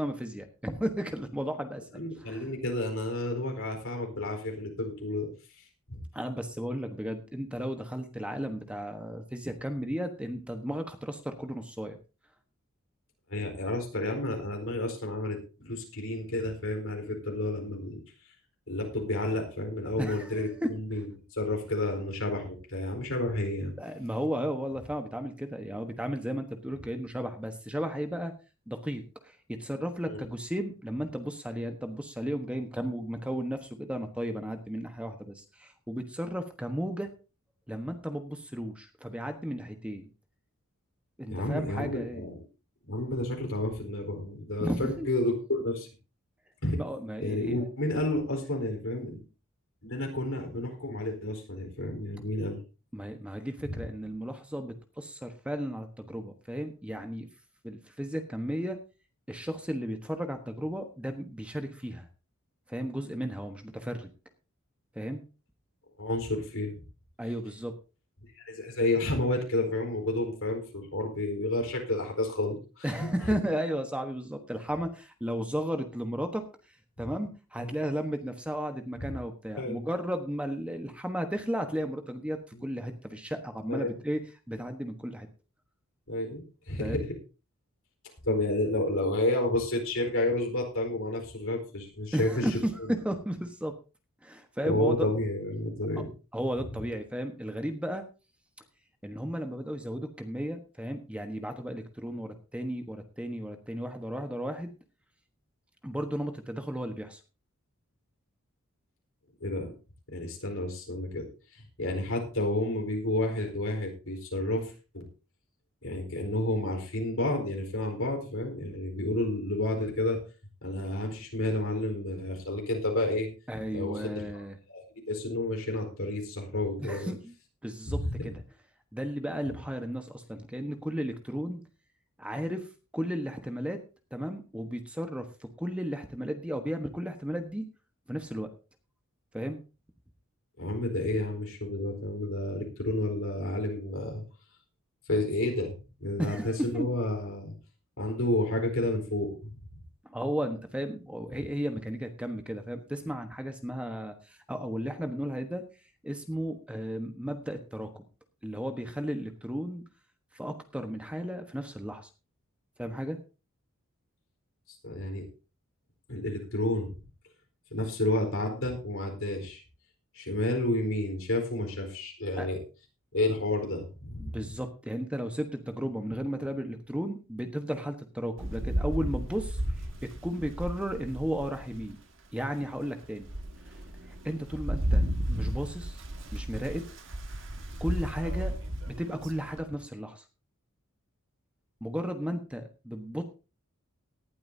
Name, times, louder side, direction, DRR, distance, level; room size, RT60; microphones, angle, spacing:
voice 1, 0.0-2.5 6.1-12.0 20.0-20.7 23.8-28.3 28.7-37.1 37.7-40.0 41.2-42.3 44.6-45.1 46.8-47.6 52.9-57.3 57.6-58.8 59.3-62.1 62.7-64.1 64.9-65.2 67.2-67.7 72.8-76.4 77.0-84.2 84.5-85.3 86.8-87.0 92.1-93.7 94.2-95.1 96.0-96.1 96.3-98.0 99.0-104.7 105.8-107.2 123.5-124.6 126.8-127.3 127.6-128.4 128.9-131.6 132.2-132.7 132.9-133.8 134.1-137.6 138.1-138.5 139.3-139.6 146.2-146.9 150.0-155.6 156.0-158.0 158.4-159.8 160.3-162.1 162.8-163.2 172.4-172.5 174.2-182.0 182.3-183.3 183.7-183.8 184.1-186.0 186.3-186.8 187.8-188.6 188.9-190.2 191.8-193.2, equal, 5° right, 6 dB, 1.2 m, -34 dB
voice 2, 1.9-5.3 5.9-6.0 13.3-18.0 18.7-21.1 21.3-23.8 30.1-30.2 41.3-42.4 42.8-45.9 46.6-46.8 47.2-49.2 49.8-52.6 53.6-53.8 66.0-66.7 68.4-73.1 77.6-77.7 79.0-79.1 79.6-79.8 83.7-84.0 86.1-87.2 88.2-92.5 92.8-92.9 94.7-96.1 109.4-109.7 110.1-115.0 115.8-120.2 120.6-123.3 123.7-124.2 124.7-127.1 127.9-128.3 140.6-144.2 145.1-145.7 146.0-147.5 148.0-149.5 164.8-165.3 166.1-167.0 167.7-169.6 170.1-172.6 173.1-174.5, left 1 dB, 70° left, 3 dB, 4.4 m, -31 dB
Rain, 178.4-181.9 182.4-182.5 183.0-189.6, equal, 60° right, 1.7 m, -33 dB
18.5 x 12.0 x 2.7 m, 0.32 s
head